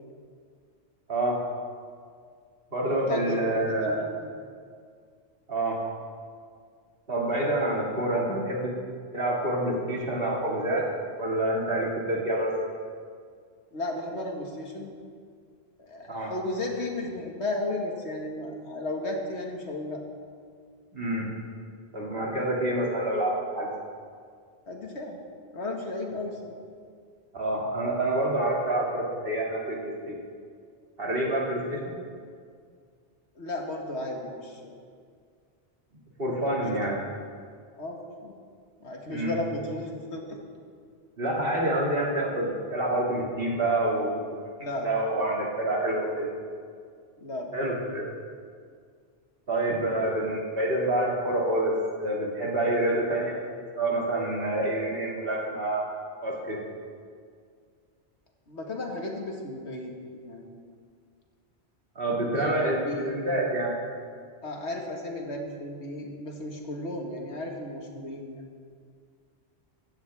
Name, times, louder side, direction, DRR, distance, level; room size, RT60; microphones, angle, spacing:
voice 1, 1.1-1.4 2.7-4.0 5.5-5.8 7.1-8.7 9.1-10.9 11.2-12.5 16.1-16.3 20.9-21.3 21.9-23.7 27.3-30.2 31.0-32.0 36.2-37.0 39.1-39.3 41.2-44.4 44.8-46.3 47.5-48.1 49.5-53.4 53.8-55.8 56.2-56.6 62.0-63.7, right 1 dB, 60° right, -3 dB, 2.6 m, -27 dB
voice 2, 2.9-4.1 13.7-14.9 15.8-20.0 24.7-25.2 25.5-26.5 33.4-34.8 36.6-36.8 37.8-38.3 38.8-40.4 44.6-45.0 47.2-47.5 58.5-59.9 60.2-60.7 62.3-63.1 64.4-68.4, left 1 dB, 85° left, 1 dB, 2.1 m, -34 dB
16.0 x 14.0 x 3.5 m, 2.1 s
omnidirectional pair, 1.1 m